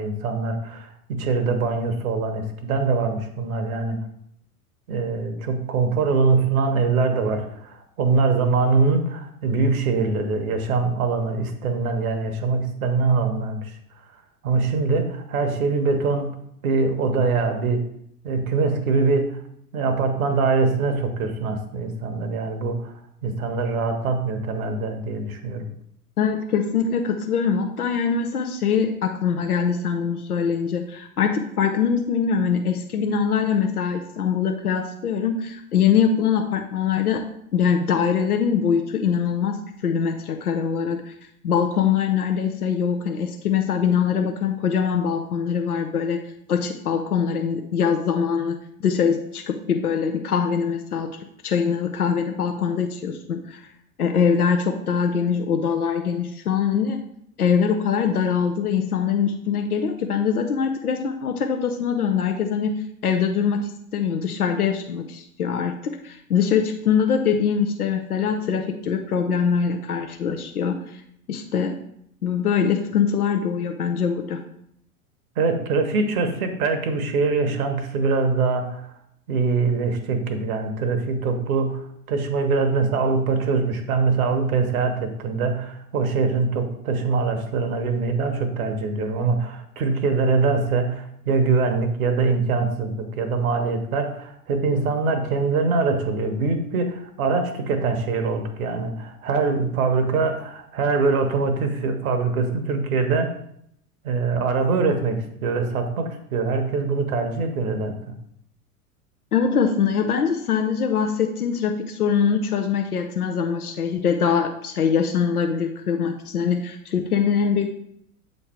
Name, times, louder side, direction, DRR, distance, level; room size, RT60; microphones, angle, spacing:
voice 1, 0.0-4.0 4.9-13.8 14.4-16.4 16.6-17.8 18.2-19.4 19.7-22.9 23.2-25.7 75.4-78.9 79.3-103.3 104.0-108.2, right 4 dB, 70° right, 6 dB, 1.1 m, -23 dB
voice 2, 26.2-37.2 37.5-41.1 41.4-46.2 46.5-51.1 51.4-53.7 54.0-57.0 57.4-71.0 71.3-71.8 72.2-74.4 109.3-117.7, left 7 dB, 90° left, 5 dB, 0.6 m, -23 dB
8.0 x 3.3 x 4.3 m, 0.72 s
figure-of-eight pair, 85°, 44 cm